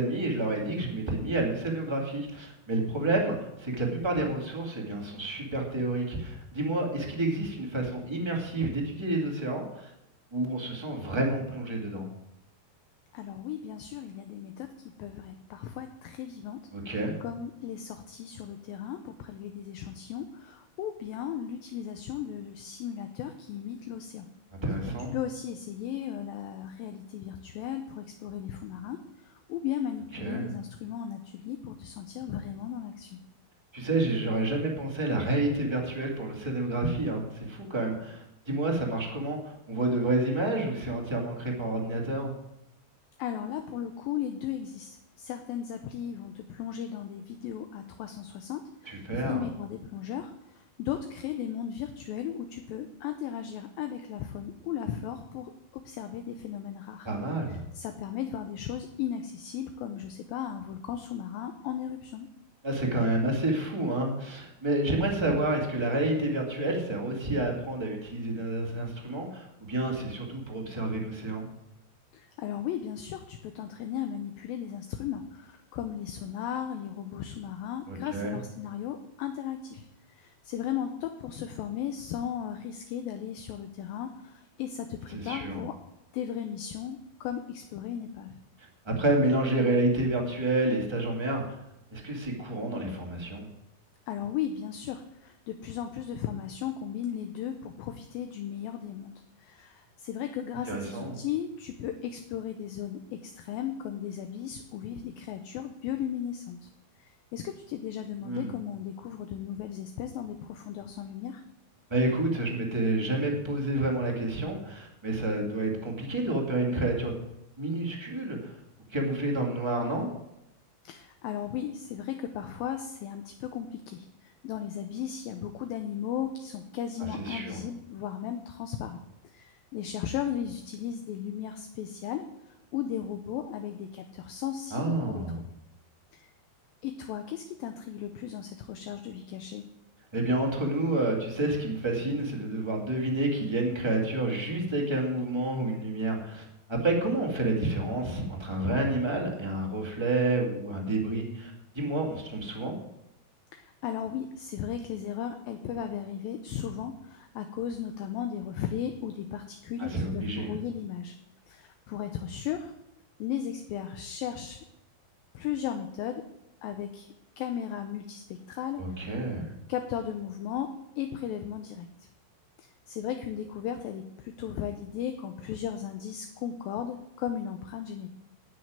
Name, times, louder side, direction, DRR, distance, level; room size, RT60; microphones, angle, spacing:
voice 1, 0.0-9.9 10.3-12.1 16.7-17.1 24.6-25.1 30.2-30.5 33.7-42.3 48.9-49.4 57.0-57.6 62.6-71.5 77.9-78.4 85.1-85.6 88.8-91.6 91.9-93.5 100.7-101.2 108.2-108.5 111.9-117.1 117.6-118.6 118.9-120.1 127.0-127.6 134.7-135.4 140.1-152.8 159.8-160.5 168.8-169.5, right 2 dB, 10° right, -1 dB, 1.2 m, -29 dB
voice 2, 13.1-14.7 15.0-16.9 17.2-24.3 25.1-33.2 43.2-57.1 57.5-62.3 72.1-85.8 86.1-88.4 94.1-106.7 107.0-111.4 120.8-129.0 129.2-135.5 136.1-136.3 136.8-139.7 153.5-161.2 161.5-162.7 163.2-164.6 165.3-166.3 166.6-167.1 167.4-169.1 169.7-171.9 172.6-178.1, left 9 dB, 75° left, 6 dB, 2.3 m, -36 dB
12.5 x 6.3 x 9.3 m, 0.86 s
omnidirectional pair, 4.6 m